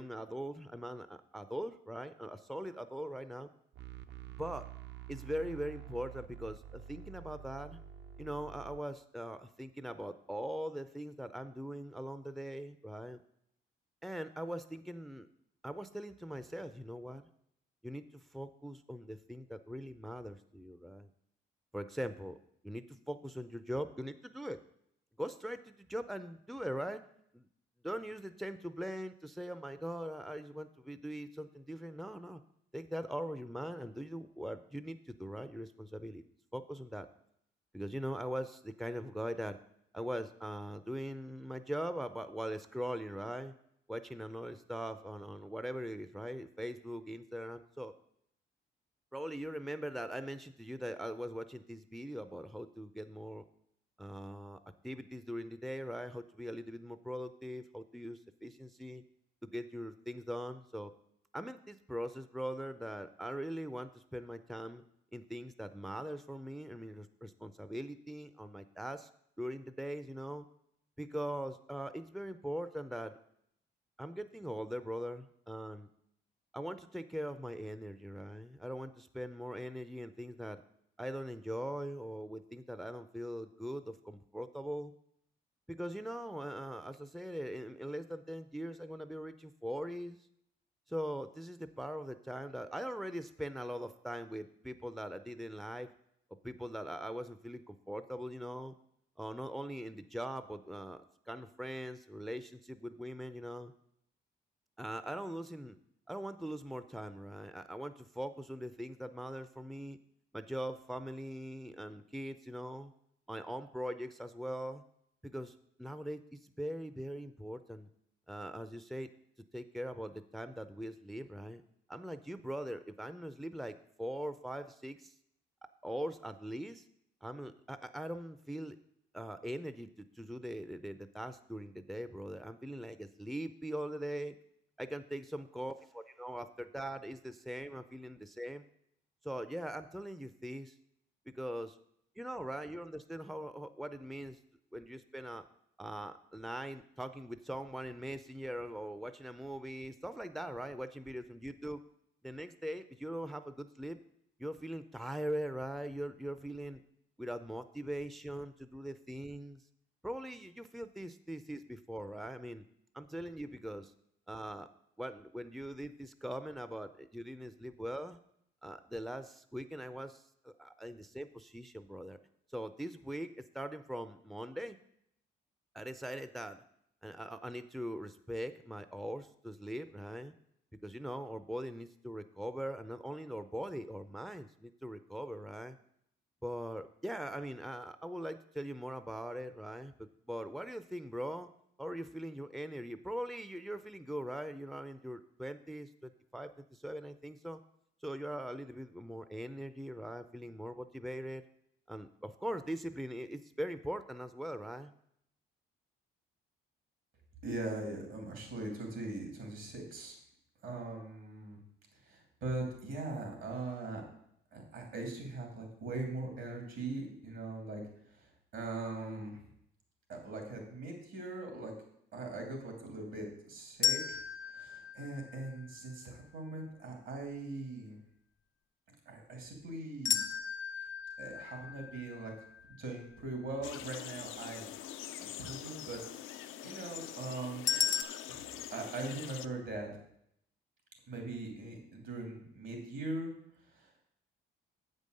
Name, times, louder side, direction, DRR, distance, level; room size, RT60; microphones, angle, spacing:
voice 1, 0.0-3.5 4.4-4.7 5.1-7.8 8.2-13.2 14.0-15.3 15.6-17.2 17.8-21.1 21.7-22.4 22.6-24.6 25.2-27.0 27.3-27.5 27.8-32.4 32.7-36.2 36.5-37.1 37.7-39.6 39.9-43.5 43.9-47.9 49.1-53.4 54.0-59.0 59.4-60.9 61.3-64.8 65.1-69.1 69.4-70.5 71.0-73.2 74.0-75.9 76.5-80.6 81.0-84.9 85.7-90.2 90.9-95.9 96.4-98.7 99.2-103.7 104.8-105.8 106.1-110.0 110.3-112.9 113.3-114.8 115.2-117.9 118.3-119.1 119.5-121.6 121.9-125.1 125.8-126.9 127.2-128.8 129.1-134.4 134.8-138.6 139.2-140.7 141.3-141.8 142.2-144.4 144.7-145.5 145.8-151.8 152.2-154.0 154.4-156.8 157.2-159.6 160.0-162.6 162.9-163.9 164.3-164.7 165.0-168.2 168.6-172.2 172.5-174.8 175.7-176.6 177.0-180.3 180.8-185.8 186.4-191.5 191.8-197.6 198.0-201.4 201.9-204.9, equal, ahead, 11 dB, 0.4 m, -41 dB
sound 1, 3.7-8.8, right 10 dB, 60° right, 0.6 m, -48 dB
voice 2, 207.4-210.2 210.6-211.6 212.0-214.0 214.5-217.8 218.1-219.4 220.1-221.7 222.1-224.2 224.5-228.0 229.1-230.2 231.2-232.3 232.8-234.7 235.2-237.8 238.3-238.4 238.7-239.9 241.1-243.3 243.7-244.0, right 2 dB, 80° right, 1 dB, 2.9 m, -41 dB
sound 2, 223.8-225.9 230.0-233.2 237.7-238.0, left 8 dB, 70° left, 0.8 m, -35 dB
sound 3, 233.6-239.5, left 12 dB, 85° left, 0.5 m, -45 dB
8.0 x 5.4 x 6.5 m, 0.72 s
cardioid pair, 90°, 20 cm